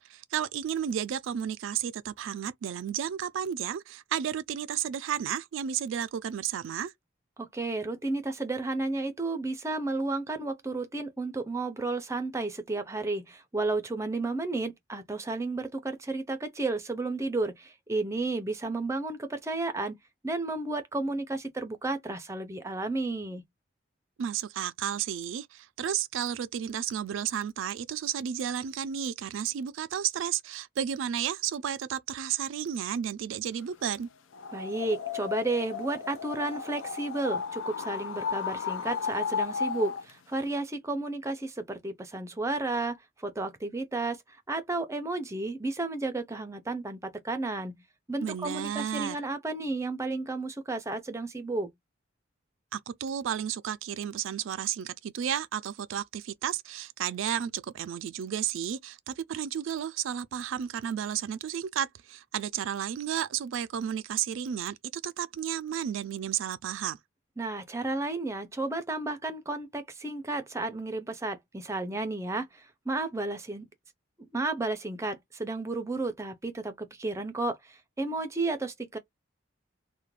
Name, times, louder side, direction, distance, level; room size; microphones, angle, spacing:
voice 1, 0.0-6.9 24.2-34.1 48.2-49.2 52.7-67.0, right 9 dB, 80° right, 0.3 m, -32 dB
voice 2, 7.4-20.0 20.2-23.4 34.5-47.7 48.1-51.7 67.4-73.7 74.3-79.0, right 2 dB, 15° right, 0.5 m, -32 dB
sound 1, 34.3-40.1, left 6 dB, 80° left, 0.5 m, -34 dB
2.4 x 2.2 x 3.0 m
head